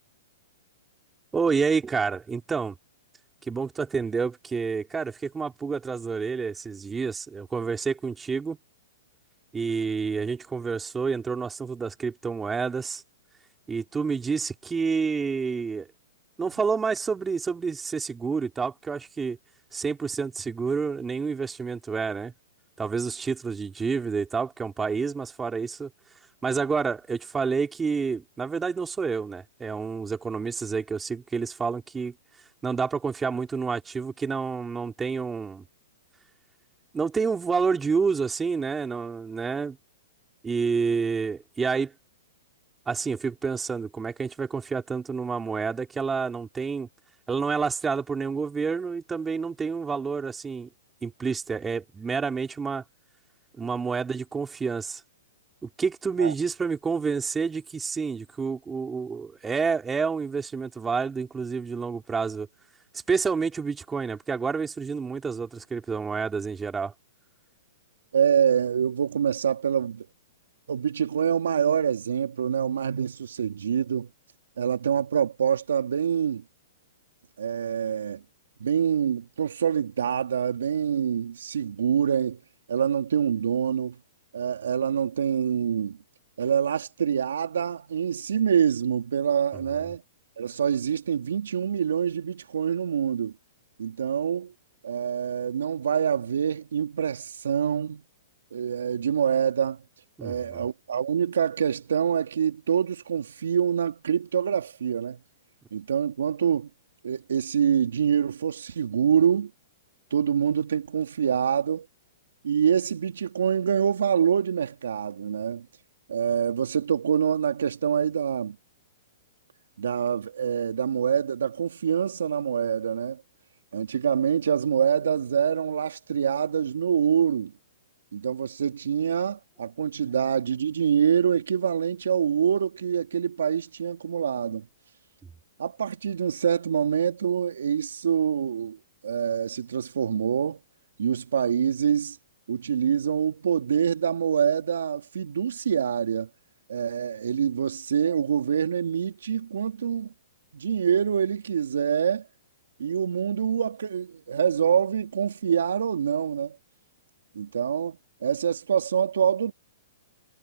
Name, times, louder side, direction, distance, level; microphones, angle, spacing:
voice 1, 1.3-2.7 3.5-8.6 9.5-13.0 13.7-15.9 16.4-19.4 19.7-22.3 22.8-25.9 26.4-32.1 32.6-35.6 36.9-39.8 40.4-41.9 42.9-46.9 47.3-50.7 51.0-52.8 53.5-55.0 55.6-62.5 63.1-66.9 89.5-89.6 100.2-100.6, right 5 dB, 15° right, 4.9 m, -29 dB
voice 2, 68.1-70.1 70.7-74.1 74.6-76.4 77.4-78.2 78.6-82.4 82.7-84.0 84.3-86.0 86.4-90.0 90.4-93.3 93.8-94.5 94.8-98.0 98.5-99.8 100.2-105.2 105.7-106.7 107.0-109.5 110.1-111.9 112.4-115.7 116.1-118.6 119.8-123.2 123.7-127.5 128.1-134.7 135.6-138.8 139.0-140.6 141.0-142.2 142.5-146.3 146.7-150.1 150.5-152.3 152.8-156.6 157.3-159.5, right 8 dB, 75° right, 2.5 m, -25 dB
hypercardioid pair, 125°, 0 cm